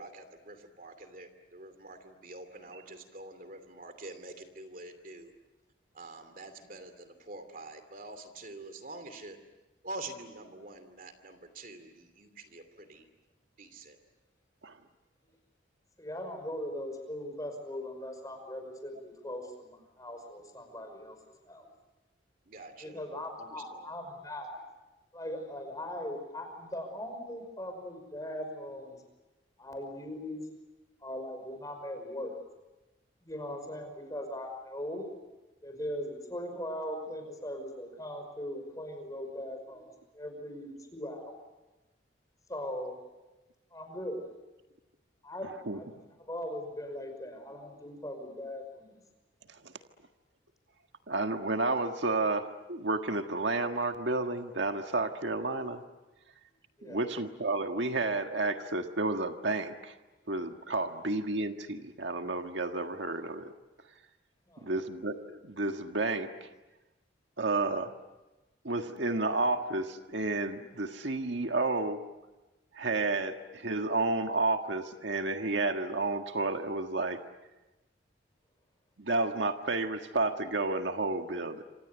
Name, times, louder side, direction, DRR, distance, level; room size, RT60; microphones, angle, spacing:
voice 1, 0.0-5.3 5.9-9.4 9.8-13.1 13.6-14.0 22.4-23.0 23.4-24.0, right 2 dB, 50° right, 8 dB, 2.7 m, -46 dB
voice 2, 16.0-21.2 21.5-21.7 22.8-24.6 25.1-29.0 29.6-30.5 31.0-32.4 33.2-35.0 35.6-39.9 40.1-41.4 42.5-42.9 43.7-44.2 45.2-49.0 56.8-57.0 64.5-64.8, left 1 dB, 20° left, 5 dB, 5.5 m, -40 dB
voice 3, 51.1-55.8 56.8-59.9 60.3-63.5 64.6-66.5 67.4-67.9 68.6-72.0 72.7-77.2 79.0-81.6, right 2 dB, 75° right, 6 dB, 1.6 m, -31 dB
27.0 x 27.0 x 8.1 m, 1.1 s
head